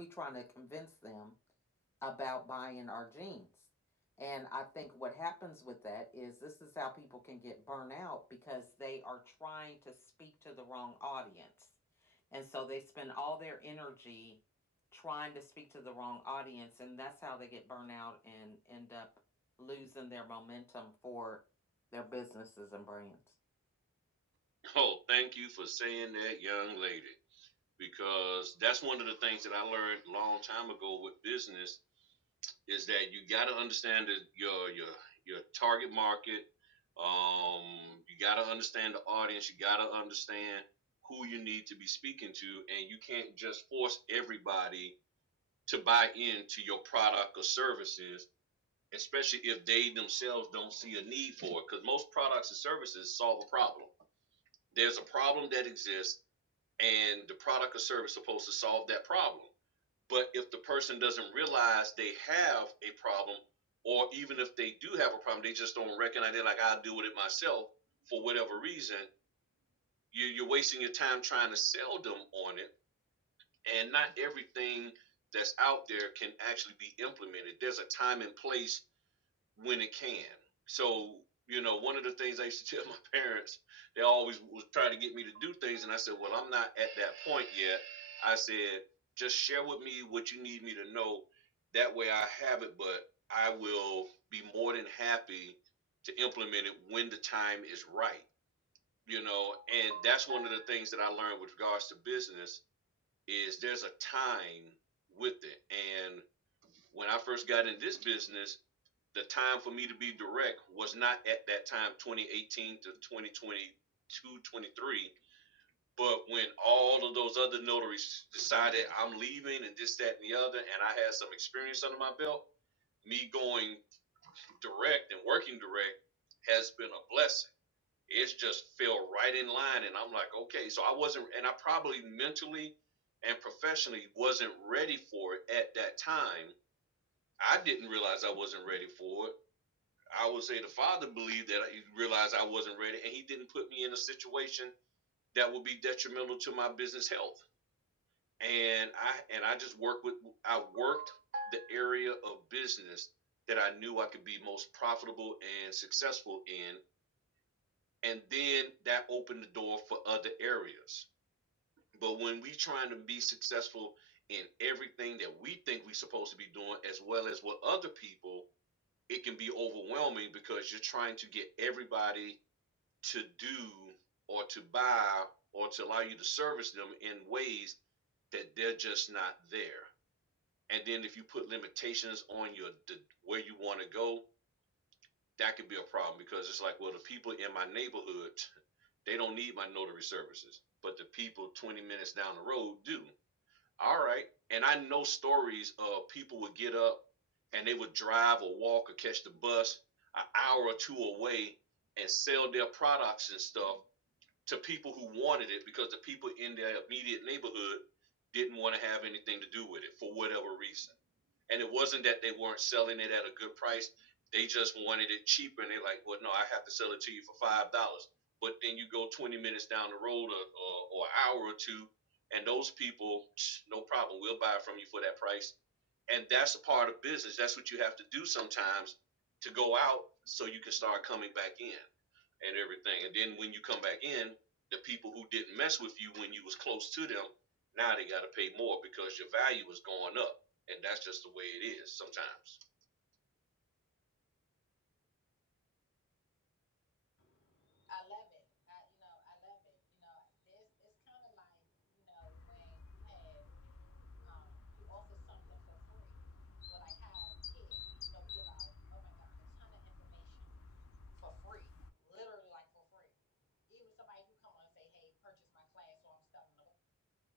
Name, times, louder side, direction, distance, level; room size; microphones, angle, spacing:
voice 1, 0.0-1.3 2.0-3.5 4.2-11.5 12.0-14.4 14.9-19.1 19.6-21.4 21.9-23.2, left 2 dB, 10° left, 0.6 m, -46 dB
voice 2, 24.6-27.5 27.8-31.8 32.4-36.4 37.0-40.6 41.0-44.9 45.7-48.2 48.9-53.9 54.8-56.2 56.8-59.5 60.1-63.4 63.8-67.6 68.1-69.1 70.1-72.7 73.6-74.9 75.3-78.8 79.6-80.4 80.7-81.2 81.5-88.8 89.2-91.2 91.7-93.0 93.3-95.5 96.0-98.2 99.1-102.6 103.3-104.7 105.1-106.2 106.9-108.6 109.1-113.7 114.1-115.1 116.0-122.4 123.1-123.8 124.2-125.9 126.4-127.5 128.1-132.7 133.2-136.5 137.4-139.3 140.1-144.7 145.3-147.3 148.4-153.1 153.5-156.8 158.0-161.0 162.0-163.9 164.3-168.4 169.1-172.3 173.0-173.9 174.3-177.7 178.3-179.9 180.7-183.0 183.2-184.2 185.4-188.5 189.1-190.5 190.8-193.1 193.8-194.2 194.5-197.0 197.5-199.8 200.1-201.5 202.0-203.8 204.5-207.8 208.3-210.9 211.5-213.9 214.3-218.1 218.4-221.9 222.3-225.5 226.1-228.9 229.4-231.9 232.4-234.3 234.7-237.3 237.8-240.3 240.7-242.6, right 6 dB, 55° right, 0.4 m, -35 dB
voice 3, 247.2-253.5 253.8-256.2 256.7-263.1 263.7-266.7, left 3 dB, 50° left, 0.9 m, -59 dB
sound 1, 252.2-261.9, left 6 dB, 70° left, 0.4 m, -52 dB
4.6 x 2.1 x 2.3 m
head